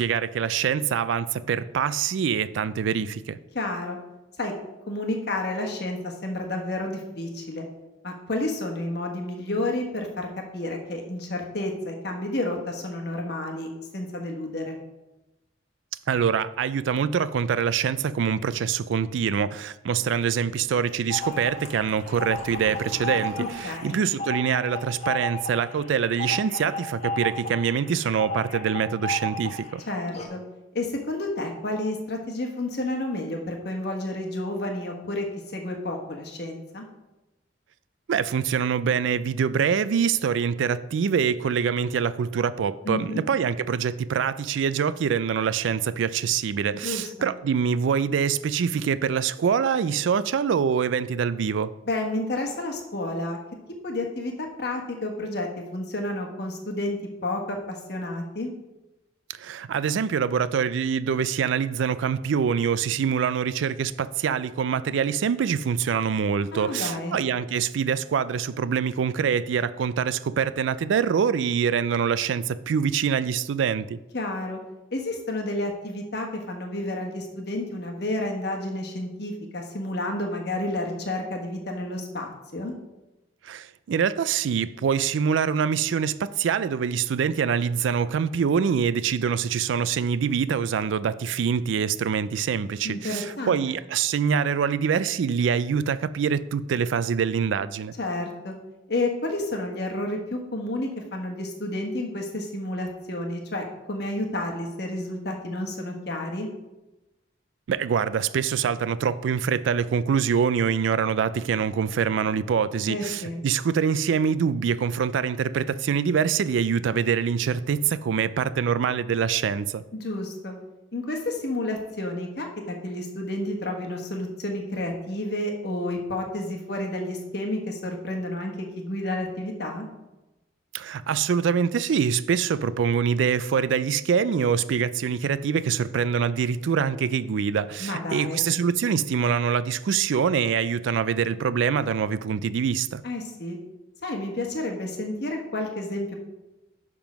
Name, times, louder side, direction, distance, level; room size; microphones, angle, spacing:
voice 1, 0.0-3.4 16.1-29.8 38.1-51.8 59.3-74.0 83.4-97.9 107.7-119.8 130.7-143.0, right 7 dB, 90° right, 0.3 m, -25 dB
voice 2, 3.5-4.0 4.4-4.5 4.9-7.6 8.0-14.8 23.4-24.0 29.9-30.4 30.7-36.9 42.8-43.2 46.7-47.3 51.8-53.4 53.8-57.0 57.2-58.5 66.5-67.2 74.1-74.6 74.9-82.8 92.8-93.6 98.0-98.5 98.9-106.5 112.9-113.4 119.9-120.5 120.9-129.9 137.8-138.4 143.0-143.6 144.0-146.2, left 1 dB, 60° left, 1.2 m, -30 dB
sound 1, 21.1-29.8 30.1-30.2, left 1 dB, 35° left, 1.0 m, -33 dB
8.8 x 3.7 x 5.9 m
head